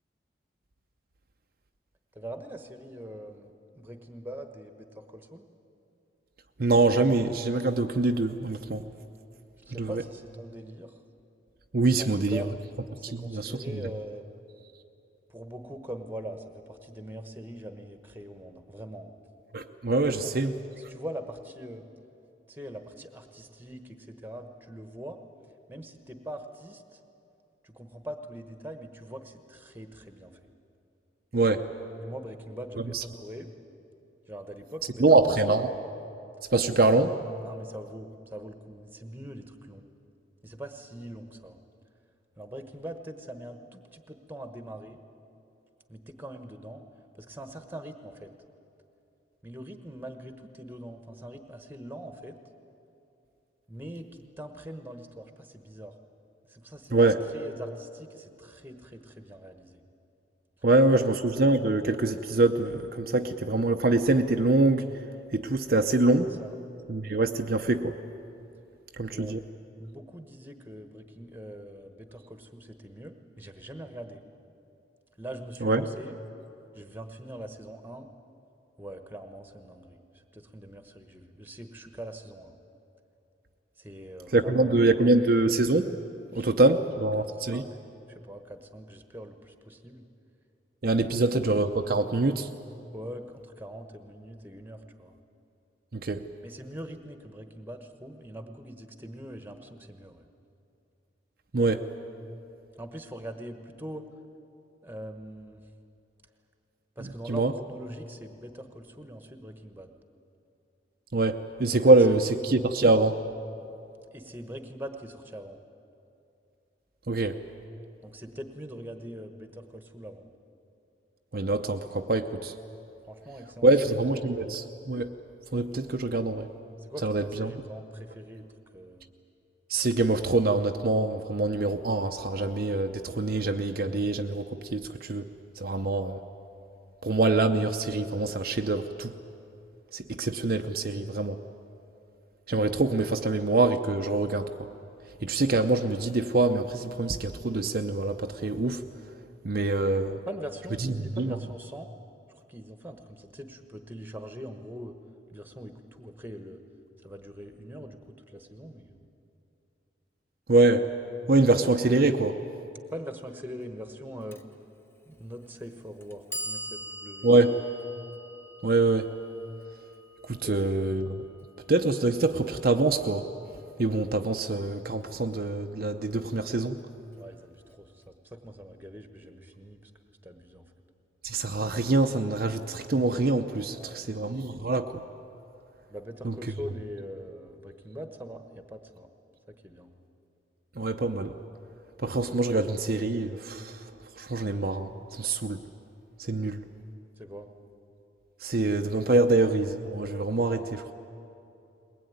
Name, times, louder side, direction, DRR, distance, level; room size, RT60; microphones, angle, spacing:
voice 1, 2.1-5.5 9.6-11.0 12.0-12.5 13.0-14.2 15.3-19.1 20.0-20.3 20.8-21.9 22.5-25.2 25.7-27.0 27.6-30.4 32.0-33.5 34.3-35.0 35.5-35.7 37.4-39.8 40.4-41.6 42.4-45.0 45.9-46.8 47.2-48.3 49.4-52.4 53.7-55.9 56.5-59.8 60.9-61.1 66.4-66.5 69.1-69.4 69.8-74.2 75.2-76.1 76.7-78.1 78.8-82.6 83.8-85.1 86.3-86.8 87.2-87.8 88.1-90.1 91.0-91.4 92.9-95.1 96.4-100.3 102.7-104.1 104.8-105.6 107.0-109.9 111.9-112.3 114.1-115.6 118.0-120.3 123.1-123.7 126.8-128.5 128.7-129.1 150.2-151.9 152.3-155.0 155.3-156.6 157.0-159.0 162.9-164.4 165.1-167.3 170.4-170.6 177.2-179.9 180.2-180.7 183.7-184.2 185.9-189.1 189.5-189.9 197.2-197.5 200.5-200.7, equal, 10° right, 6 dB, 1.3 m, -42 dB
voice 2, 6.6-8.8 9.7-10.0 11.7-12.4 13.1-13.8 19.5-20.5 31.3-31.7 32.9-33.0 35.0-35.7 36.5-37.1 56.9-57.2 60.6-64.9 65.3-66.3 66.9-67.9 69.0-69.4 75.6-75.9 84.3-85.9 86.3-87.6 90.8-92.5 95.9-96.2 101.5-101.8 107.3-107.5 111.1-113.2 117.1-117.4 121.3-122.5 123.6-125.1 125.5-126.5 127.0-127.5 129.7-135.3 135.6-136.2 137.0-139.1 139.9-141.4 142.5-144.5 145.2-148.8 149.4-150.2 150.8-151.4 160.5-160.9 161.3-162.4 167.2-167.5 168.6-169.1 170.2-171.2 171.7-173.3 173.8-176.8 181.2-185.0 186.2-186.3 190.8-191.3 192.0-193.8 194.2-195.6 196.2-196.6 198.4-200.8, right 2 dB, 55° right, 5 dB, 0.7 m, -24 dB
Clock, 164.3-164.4 165.4-165.5 166.0-172.1, equal, 15° left, 0.8 m, -42 dB
21.5 x 20.0 x 9.5 m, 2.7 s
head